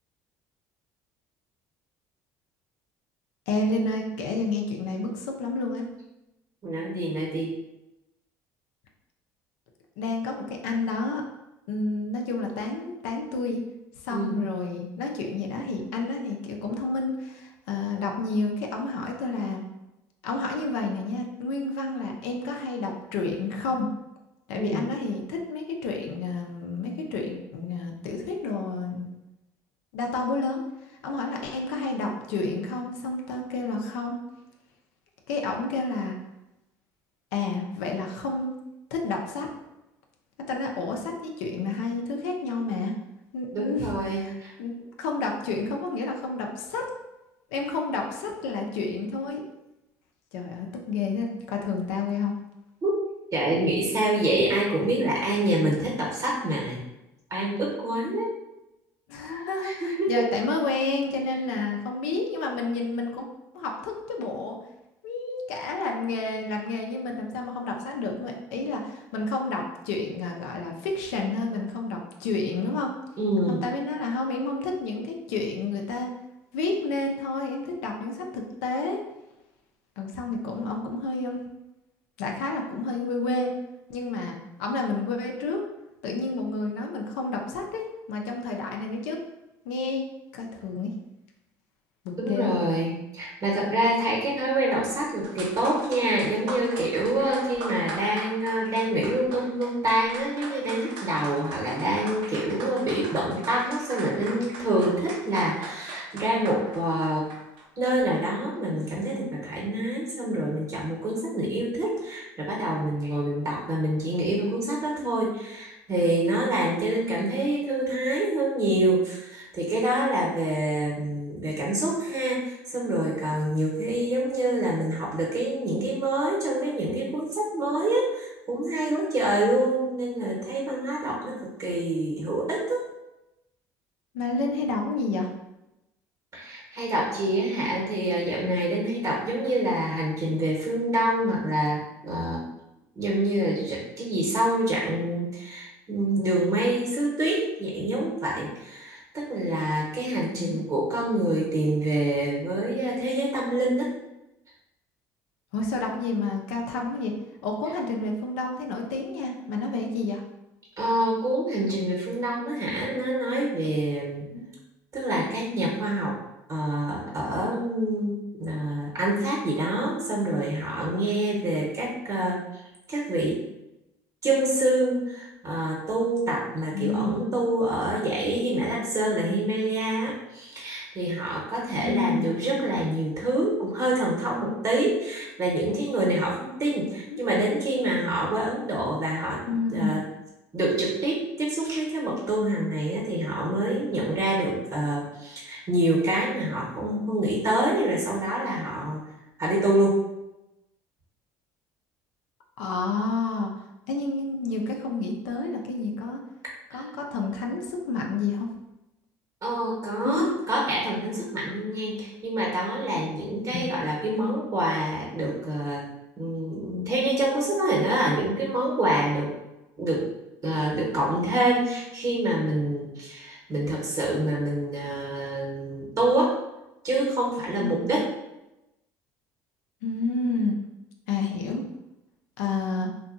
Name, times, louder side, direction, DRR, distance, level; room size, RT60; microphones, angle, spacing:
voice 1, 3.5-5.8 10.0-11.2 11.7-13.6 14.0-19.6 20.2-23.9 24.5-29.1 29.9-30.6 30.9-34.2 35.3-36.2 37.3-38.5 38.9-39.5 40.5-42.9 43.3-44.3 44.6-44.7 45.0-46.9 47.5-49.4 50.3-52.3 59.1-63.3 63.5-64.6 65.0-72.9 73.5-76.1 76.5-79.0 80.0-81.4 82.2-83.5 83.9-85.6 86.0-89.2 89.7-90.0 90.3-90.9 92.0-92.5 134.1-135.3 150.3-150.6 155.5-157.1 157.4-160.2 164.3-164.5 176.7-177.1 181.8-182.3 187.1-187.3 189.5-190.0 202.6-203.5 203.9-206.2 206.7-208.5 210.0-210.4 213.5-213.7 227.6-228.0 229.8-230.6 231.1-231.6 232.4-232.9, left 3 dB, 85° left, 2 dB, 0.4 m, -30 dB
voice 2, 6.6-7.5 14.1-14.4 24.6-24.9 43.5-44.5 52.8-53.0 53.3-56.8 57.3-58.3 59.6-60.3 73.2-73.6 92.2-107.3 107.8-132.8 136.3-142.4 143.0-153.9 160.8-164.3 164.9-166.2 166.5-172.6 172.9-173.4 174.2-189.4 189.7-190.0 190.5-199.1 199.4-200.0 206.7-206.9 209.4-215.9 216.2-219.3 219.8-220.1 220.4-226.4 226.8-228.1, right 1 dB, 45° right, -3 dB, 1.0 m, -26 dB
sound 1, 95.2-108.2, right 2 dB, 75° right, 0.6 m, -39 dB
2.6 x 2.2 x 2.5 m, 0.94 s
supercardioid pair, 70°, 8 cm